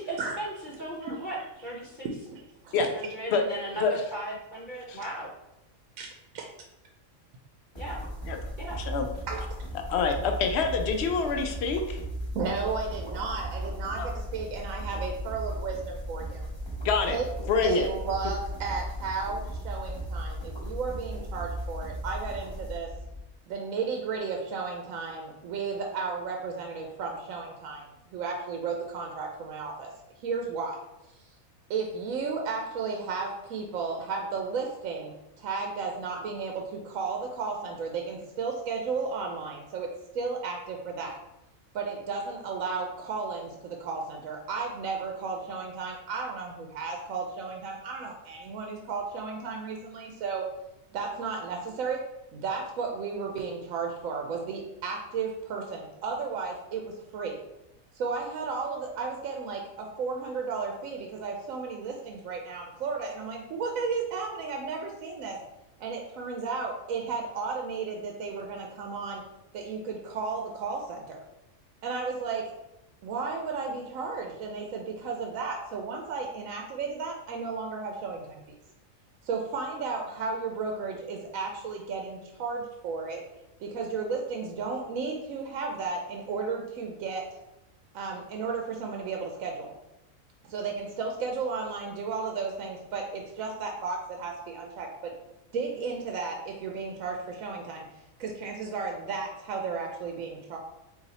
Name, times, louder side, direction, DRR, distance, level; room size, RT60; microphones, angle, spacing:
voice 1, 0.0-2.1 2.9-5.3 7.8-8.0 8.6-8.8, right 1 dB, 40° right, -6 dB, 0.8 m, -37 dB
voice 2, 2.3-2.7 6.0-6.1 6.3-6.5 9.3-9.5 12.3-16.5 17.1-17.3 17.6-22.9 23.5-29.9 30.2-30.8 31.7-39.9 40.1-41.2 41.7-50.5 50.9-52.0 52.3-57.4 58.0-65.4 65.8-69.2 69.5-71.2 71.8-72.5 73.0-78.6 79.2-83.2 83.6-87.2 87.9-89.7 90.4-95.1 95.5-97.8 98.2-100.6, right 4 dB, 75° right, 2 dB, 1.0 m, -34 dB
sound 1, 7.7-23.2, equal, 25° left, 0.8 m, -36 dB
voice 3, 9.9-12.0 14.0-14.1 16.8-17.2 17.5-17.9, left 5 dB, 65° left, 5 dB, 0.7 m, -26 dB
4.1 x 2.7 x 4.0 m, 0.89 s
omnidirectional pair, 1.4 m